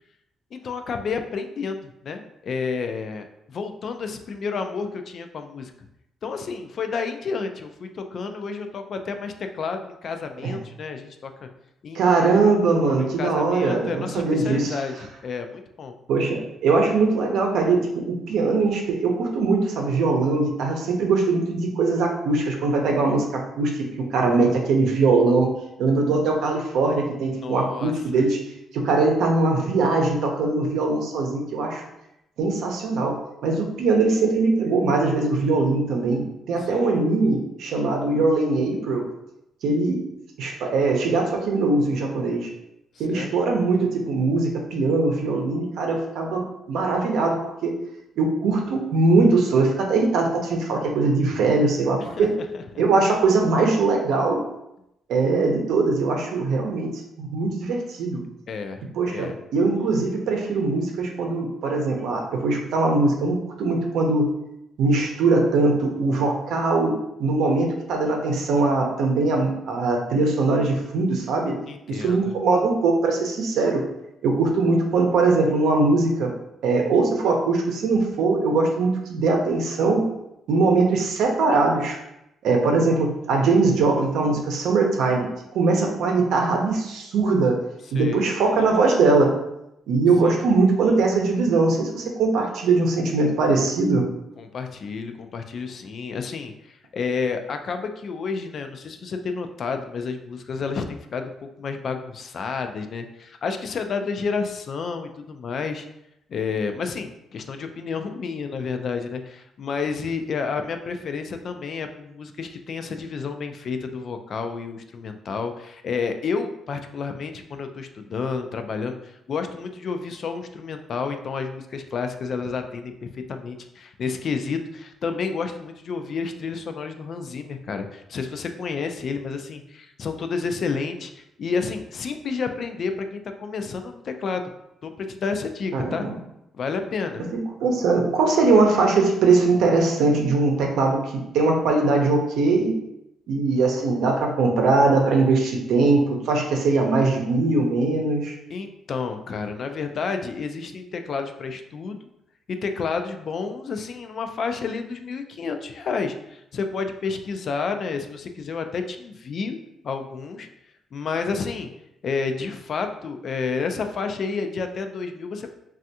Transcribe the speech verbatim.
Então eu acabei aprendendo, né? É, voltando a esse primeiro amor que eu tinha com a música. Então assim, foi daí em diante, eu fui tocando, hoje eu toco até mais teclado em casamentos, né? A gente toca em, Caramba, mano, em que da casamento, hora. é a Não nossa sabia disso. especialidade. É, muito bom. Poxa, eu acho muito legal, cara. E, tipo, o piano, em espe- eu curto muito, sabe, violão, guitarra. Eu sempre gostei muito de coisas acústicas. Quando vai pegar uma música acústica, que o cara mete aquele violão. Eu lembro do Hotel Califórnia, que tem, tipo, um acústico Nossa, deles, que o cara, ele tá numa viagem tocando no violão sozinho, que eu acho sensacional. Mas o piano, ele sempre me pegou mais, às vezes o violino também. Tem até um sim. anime chamado Your Line in April, que ele... É, Shigatsu wa Kimi no Uso, em japonês, ele Sério? explora muito, tipo, música, piano, violino, e, cara, eu ficava maravilhado, porque eu curto muito o som, eu fico até irritado quando a gente fala que é coisa de velho, sei lá, porque eu acho a coisa mais legal é, de todas, eu acho realmente muito divertido. E, É, poxa, é. eu inclusive prefiro músicas quando, por exemplo, ah, eu vou escutar uma música, eu não curto muito quando mistura tanto o vocal no momento que está dando atenção a, também a, a trilha sonora de fundo, sabe? Isso me Entendo. incomoda um pouco, para ser sincero. Eu curto muito quando, por exemplo, numa música, é, ou se for acústico, se não for, eu gosto muito que dê atenção em momentos separados. É, por exemplo, a James Joplin tem uma música Summertime, que começa com a guitarra absurda e depois Sei, foca na voz dela. E eu gosto sei. muito quando tem essa divisão. Não sei se você compartilha de um sentimento parecido. Compartilho, compartilho sim. Assim, é, acaba que hoje, né? eu Não sei se você tem notado, mas as músicas elas têm ficado um pouco mais bagunçadas, né? Acho que isso é dado da geração e tudo mais. É, mas sim, questão de opinião minha, na verdade, né? Mas e, e a minha preferência também é por músicas que têm essa divisão bem feita do vocal e o instrumental. É, eu, particularmente, quando eu estou estudando, trabalhando, gosto muito de ouvir só o instrumental, então as músicas clássicas elas atendem perfeitamente nesse quesito. Também gosto muito de ouvir as trilhas sonoras do Hans Zimmer, cara. Não sei se você conhece ele, mas assim, são todas excelentes e assim, simples de aprender para quem está começando no teclado. Tô para te dar essa dica, tá? Ah, Vale a eu pena. fico pensando, qual seria uma faixa de preço interessante de um teclado que tem uma qualidade ok e assim, dá para comprar, dá para investir tempo? Tu acha que seria mais de mil, menos? Então, cara, na verdade, existem teclados para estudo e teclados bons, assim, numa faixa ali dos mil e quinhentos reais. Você pode pesquisar, né? Se você quiser, eu até te envio alguns, mas assim, é, de fato, é, essa faixa aí de até dois mil você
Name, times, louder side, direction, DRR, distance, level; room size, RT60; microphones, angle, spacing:
voice 1, 0.5-5.7 6.2-11.5 11.8-12.3 13.2-15.9 27.3-28.3 36.6-37.1 43.0-43.3 52.0-52.8 58.5-59.4 71.7-72.3 87.9-88.2 90.2-90.4 94.4-105.9 106.3-134.5 134.8-136.1 136.5-137.2 148.5-152.0 152.5-159.6 159.8-160.5 160.9-161.7 162.0-165.5, left 5 dB, 55° left, 7 dB, 0.3 m, -30 dB
voice 2, 11.9-14.8 16.1-23.8 24.1-25.5 25.8-28.4 28.7-31.8 32.4-39.1 39.6-40.0 40.4-42.5 43.0-47.7 48.2-52.4 52.8-54.4 55.1-56.9 57.2-58.2 58.9-64.3 64.8-71.5 71.9-73.8 74.2-76.3 76.6-80.1 80.5-82.0 82.4-85.3 85.5-87.6 87.9-89.4 89.9-94.0 135.7-136.1 137.3-142.7 143.3-148.3, right 3 dB, 80° right, 1 dB, 0.6 m, -21 dB
3.3 x 2.3 x 2.7 m, 0.84 s
cardioid pair, 90°, 0 cm